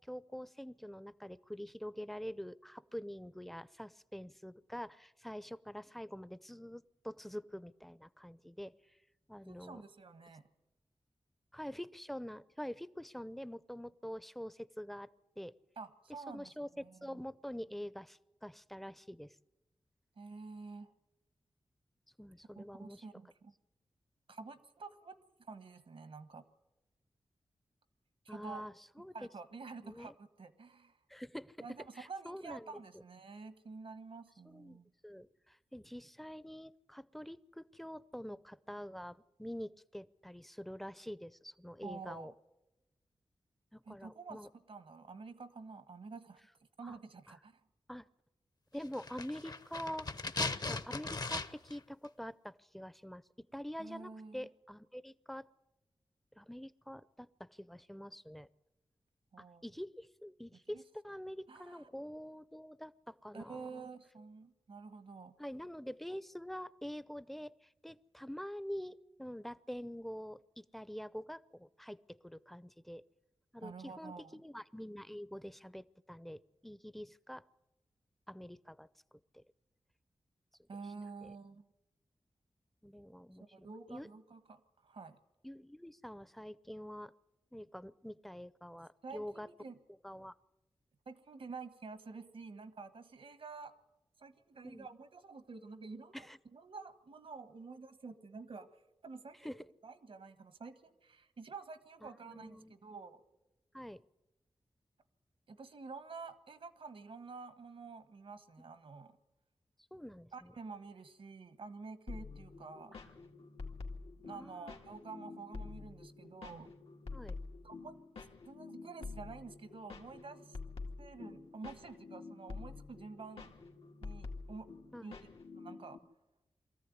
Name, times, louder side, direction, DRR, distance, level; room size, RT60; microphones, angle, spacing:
voice 1, 0.1-8.7 9.3-9.8 11.5-15.1 15.4-15.5 16.3-19.3 22.2-23.0 28.3-29.1 29.8-30.1 31.1-31.6 31.9-32.8 34.4-42.3 43.7-44.5 46.8-47.0 47.9-48.1 48.7-50.1 50.4-53.2 53.5-55.5 56.3-58.5 59.4-63.9 65.4-73.0 73.5-77.4 78.3-78.9 79.3-79.4 81.2-81.3 82.8-84.1 85.4-87.1 87.5-89.5 90.0-90.3 94.6-94.9 96.1-96.4 99.4-99.6 102.0-102.7 103.7-104.0 109.9-110.5 114.3-114.8 117.1-117.4 124.9-125.0, equal, ahead, 17 dB, 0.6 m, -46 dB
voice 2, 9.5-10.5 15.8-17.2 20.2-20.9 22.5-23.5 24.3-26.4 28.2-28.7 29.0-31.0 31.6-34.9 41.8-42.3 43.9-46.4 46.8-47.6 53.8-54.5 59.3-59.6 60.7-60.8 61.5-61.9 63.3-65.4 73.6-74.4 80.7-81.7 83.4-85.2 89.0-89.8 91.0-93.7 94.2-98.7 99.0-99.6 99.8-103.2 105.5-109.2 110.3-112.9 114.2-116.7 117.6-118.0 118.5-120.6 121.0-123.5 124.0-124.7 125.0-125.1 125.5-126.0, right 4 dB, 75° right, 12 dB, 1.4 m, -49 dB
sound 1, 48.9-51.8 52.0-52.1, left 3 dB, 45° left, 1.0 m, -38 dB
sound 2, 112.1-126.0, left 4 dB, 85° left, 2.0 m, -48 dB
23.0 x 14.0 x 9.5 m, 1.0 s
cardioid pair, 60°, 9 cm